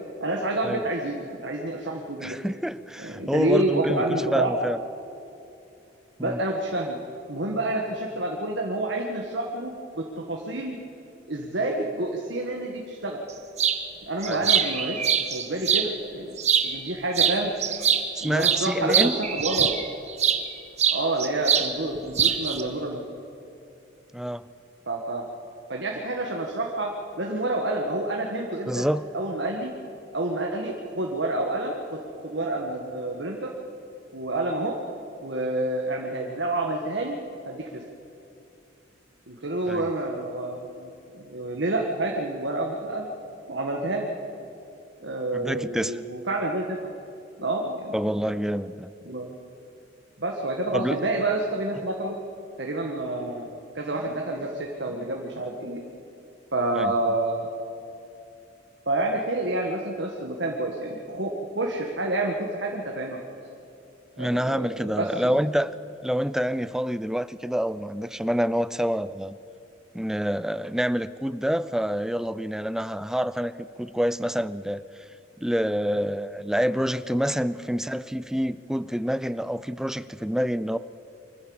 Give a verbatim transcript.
انا مش عايز اعرف انت ايوه عايز ايه، انت عايزني اشرح لك ايه؟ انت هو برضه ليه ممكن ما يكونش فاهمه واقف؟ فعلا. بس مم. انا ما كنتش فاهمه. المهم بقى انا اكتشفت بعد كل ده ان هو عايز يشرح له بالتفاصيل ازاي السي ان ان دي بتشتغل. انا ما انا معلش مش واخد بالي كده، ان دي حاجه فاهم اسمها سي ان بشرحها ان. لنا بره. اه اللي هي كونفولوشنال لابوراتوري. اه ف ف فدي اكيد حاجه عشان اشرحها لازم ورقه وقلم. هو انا فهمته امتى؟ بالظبط. اول ما قال لي اول ما قال لي خد ورقه وقلم، خد خد ورقه من البرينتر وقلم اهو واعملها لي، لو عملتها لي هديك رزق. قلت له ايوه أنا- ليه لا؟ هات الورقه والقلم وعملتها لي. اداك التسعة. آه، وفعلا جبت تسعه. اه طب والله جامد. بس وبعد كده طب خلاص ل- الباقي بقى لسه في ناس دخلوا تقريبا. آه، كذا واحد دخل جاب سته واللي جاب مش عارف ايه. ف ايوه فيعني خير يعني، بس انت بس تبقى فاهم كويس يعني. خ- خش في حاجه، اعمل كل حاجه انت فاهمها كويس. انا هعمل كده. بس لو انت لو انت يعني فاضي دلوقتي كده او ما عندكش مانع نقعد سوا ن- نعمل الكود ده، فيلا بينا. يعني انا ه- هعرف انا اكتب كود كويس مثلا ل... ل... لاي بروجكت. مثلا في مثال في في كود في دماغي إن- او في بروجكت في دماغي ان هو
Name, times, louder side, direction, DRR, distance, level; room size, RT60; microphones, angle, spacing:
voice 1, 0.2-2.4 3.0-4.5 6.2-7.0 7.3-10.8 11.3-13.2 14.0-15.0 15.3-16.4 16.6-17.5 18.2-19.8 20.9-23.0 24.9-25.3 25.7-28.9 29.1-29.7 30.1-33.5 34.1-34.8 35.2-37.2 37.5-37.8 39.3-43.1 43.5-44.1 45.0-46.9 47.4-48.1 49.1-49.3 50.2-52.2 52.6-53.5 53.7-55.8 56.5-57.5 58.9-63.2 64.2-65.4, right 2 dB, 65° right, 0 dB, 1.8 m, -28 dB
voice 2, 2.2-4.8 6.2-6.4 14.3-14.4 18.2-19.2 24.1-24.4 28.7-29.1 39.7-39.9 45.3-46.0 47.9-48.9 50.7-51.0 56.8-56.9 64.2-65.7 66.0-69.4 69.9-74.8 75.4-80.8, equal, 5° right, 15 dB, 0.4 m, -27 dB
sound 1, 13.6-13.8 14.2-15.9 16.4-16.9 17.2-20.4 20.8-21.7 22.0-22.6, right 8 dB, 40° right, 1.1 m, -23 dB
25.0 x 14.5 x 7.2 m, 2.7 s
head